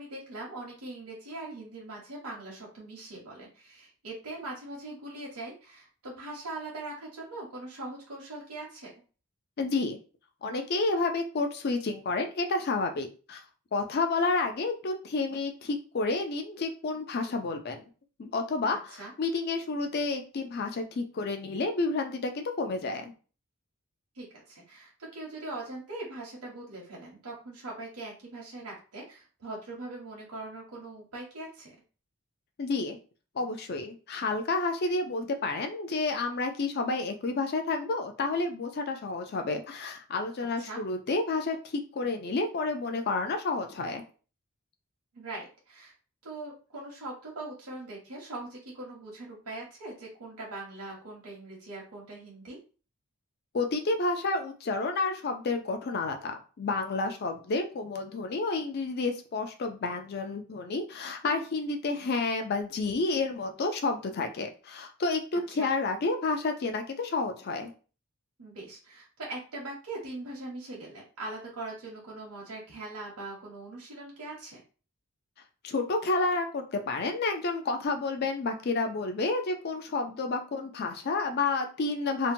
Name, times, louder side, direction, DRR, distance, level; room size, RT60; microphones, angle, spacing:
voice 1, 0.0-8.9 18.9-19.1 24.1-31.8 40.6-40.8 45.1-45.9 46.2-52.6 65.5-65.7 68.4-74.6, right 2 dB, 85° right, -3 dB, 0.9 m, -41 dB
voice 2, 9.6-10.0 10.4-13.4 13.7-17.8 18.2-18.8 19.2-23.1 32.6-33.0 33.4-44.0 53.5-67.7 75.6-82.3, left 3 dB, 45° left, 5 dB, 0.4 m, -30 dB
2.7 x 2.1 x 2.7 m, 0.36 s
head